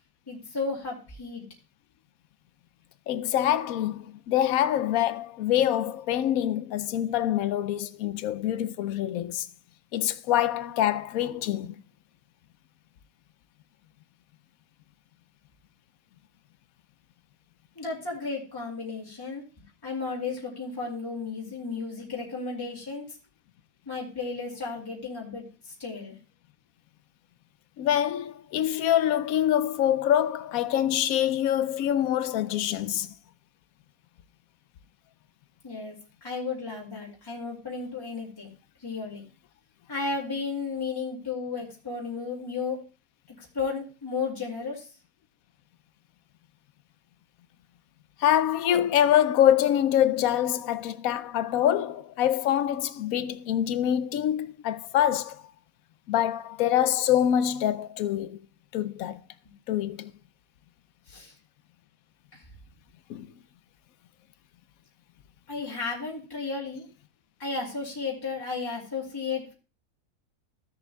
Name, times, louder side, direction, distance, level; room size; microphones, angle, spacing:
voice 1, 0.3-1.4 17.8-19.5 19.8-23.1 23.9-26.2 35.6-35.9 36.2-38.5 38.8-39.2 39.9-42.8 43.4-44.9 61.1-61.4 62.3-62.4 65.5-66.9 67.4-69.5, left 4 dB, 15° left, 2.1 m, -33 dB
voice 2, 3.1-9.5 9.9-11.7 27.8-33.1 48.2-55.4 56.1-58.4 58.7-59.2 59.7-60.1 63.1-63.3, left 11 dB, 70° left, 1.0 m, -25 dB
16.0 x 6.9 x 2.2 m
omnidirectional pair, 1.6 m